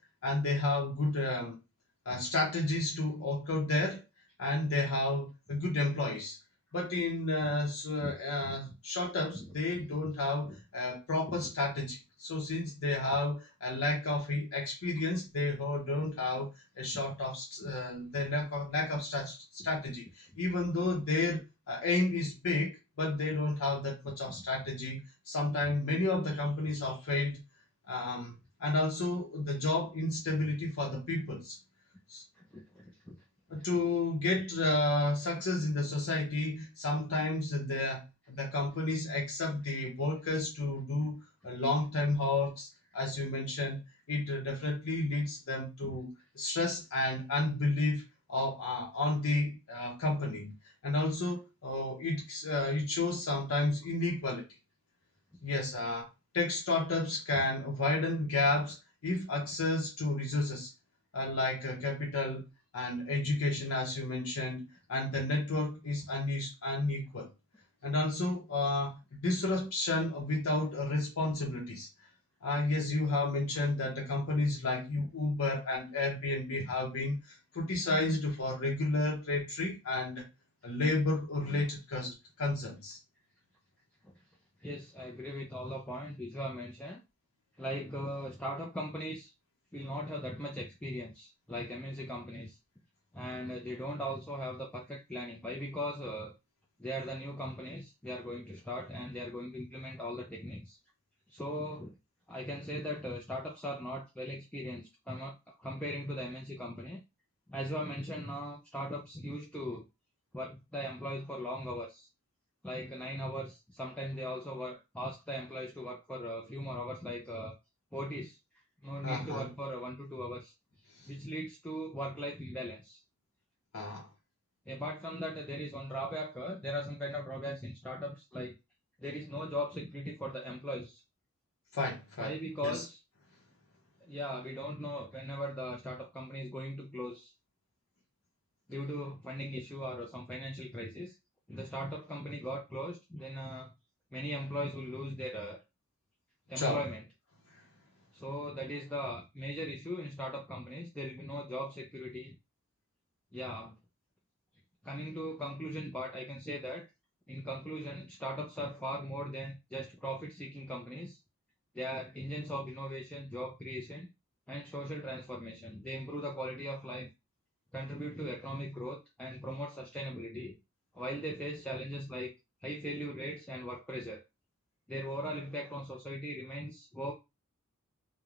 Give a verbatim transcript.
and they have good um, uh, strategies to work out there, and they have good employees. But in uh, so, uh, startups, they don't have a proper strategy. So since they have a lack of e- experience, they ho- don't have a sort of st- uh, the lack of lack of stat- strategy. Even though their uh, aim is big, but they don't have that much of strategy. Sometimes many of the companies are failed, um, and also the job instability for the peoples. To get uh, success in the society, sometimes the the companies accept the workers to do a long time hours. As you mentioned, it definitely leads them to stress and unbelief of, uh, on the uh, company. And also uh, it uh, it shows sometimes inequality. Yes, uh, tech startups can widen gaps if access to resources uh, like uh, capital and education, as you mentioned, and the network is une- unequal. And also uh, disruption without responsibilities. Uh, yes, you have mentioned that the companies like U- Uber and Airbnb have been criticized for regulatory and labor-related concerns. Yes, I agree with all the points which you have mentioned. Like uh, startup companies will not have that much experience like M N C companies, and uh, they don't also have the perfect planning. Why? Because uh, they are the new companies, they are going to start and they are going to implement all the techniques. So I can say that uh, startups are not well experienced com- comparing to the M N C company. As you have mentioned, now startups used to work the employees for long hours, like nine hours. Sometimes they also work, ask the employees to work for a few more hours, like uh, O Ts. No need to work Uh-huh. for uh, one to two hours, which leads to work-life imbalance. Uh, Apart from that, there is one drawback. Uh, there are some kind of drawbacks in startups, like there is no job security for the employees. Fine, Why? fine. Yes. Because yeah, we don't know whenever the startup company is going to close due to funding issue or some financial crisis. The startup company got closed, then uh, many employees will lose their uh, Job. employment. So that is the major issue in startup companies. There will be no job security. Yeah. Coming to conclusion part, I can say that in conclusion, startups are far more than just profit-seeking companies. They are engines of innovation, job creation, and social transformation. They improve the quality of life, contribute to economic growth, and promote sustainability. While they face challenges like high failure rates and work pressure, their overall impact on society remains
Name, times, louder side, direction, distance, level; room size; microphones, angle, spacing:
voice 1, 0.2-1.6 2.1-4.0 4.4-6.4 6.7-16.5 16.8-25.0 25.3-27.4 27.9-31.6 32.1-32.2 33.5-41.2 41.4-42.7 42.9-43.8 44.1-48.0 48.3-50.5 50.8-54.5 55.4-56.1 56.3-58.8 59.0-60.7 61.1-62.4 62.7-67.3 67.8-71.9 72.4-80.3 80.6-83.0 119.0-119.5 123.7-124.1 131.7-132.3 132.6-132.8 146.5-146.8 147.5-147.6, left 2 dB, 80° left, 0.6 m, -32 dB
voice 2, 32.3-33.2 33.5-33.8 45.8-46.0 76.6-76.7 84.0-84.1 84.6-87.0 87.6-89.3 89.7-92.6 93.1-96.3 96.8-100.8 101.3-102.0 102.3-107.0 107.5-109.8 110.3-112.1 112.6-117.5 117.9-118.4 118.8-120.5 121.1-123.0 124.7-128.5 129.0-131.0 132.2-133.0 134.0-137.3 138.7-141.2 141.5-143.7 144.1-145.6 146.5-147.0 148.1-152.4 153.3-153.7 154.8-156.9 157.3-161.2 161.7-164.1 164.5-167.1 167.7-170.6 170.9-172.3 172.6-174.2 174.9-177.1, equal, 5° left, 0.3 m, -39 dB
3.1 x 2.1 x 2.3 m
head